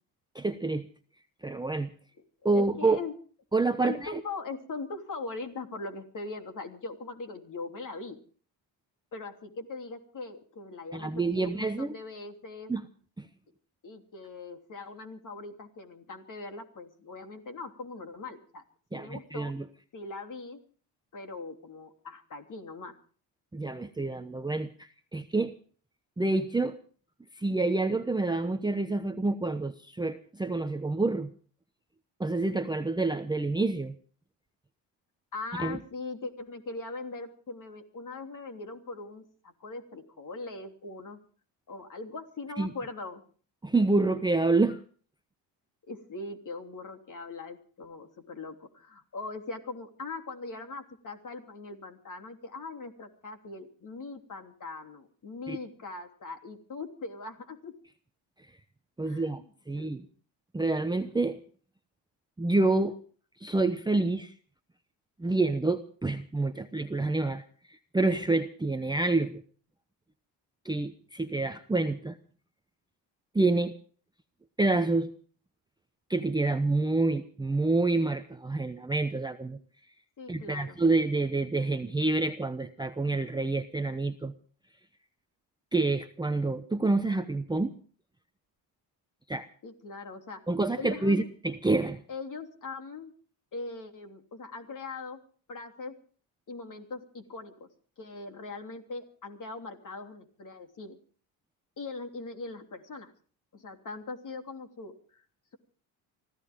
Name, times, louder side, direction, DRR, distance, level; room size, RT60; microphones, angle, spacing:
voice 1, 0.3-0.9 1.4-1.9 2.4-3.0 3.5-4.1 10.9-12.0 12.7-12.8 13.2-13.3 18.9-19.6 23.5-25.5 26.2-26.8 27.4-31.3 32.2-33.9 35.6-35.8 42.6-42.7 43.6-44.8 55.5-55.6 59.0-60.1 60.5-61.4 62.4-63.0 63.4-64.3 65.2-67.4 67.9-69.4 70.6-72.2 73.3-73.7 74.6-75.1 76.1-79.6 80.3-84.3 85.7-87.7 89.3-89.5 90.5-92.0, right 3 dB, 10° right, 8 dB, 0.8 m, -28 dB
voice 2, 2.4-3.1 3.8-8.2 9.1-12.7 13.8-18.6 18.9-19.5 19.9-20.6 21.1-23.0 35.3-41.2 41.7-43.2 45.9-57.8 59.0-59.9 80.2-80.8 89.6-90.4 90.8-91.3 92.1-93.1 93.5-95.2 95.5-96.0 96.5-97.7 98.0-101.0 101.8-103.1 103.5-105.2, left 3 dB, 40° left, 5 dB, 3.2 m, -41 dB
24.5 x 15.0 x 3.6 m, 0.43 s
supercardioid pair, 85°, 48 cm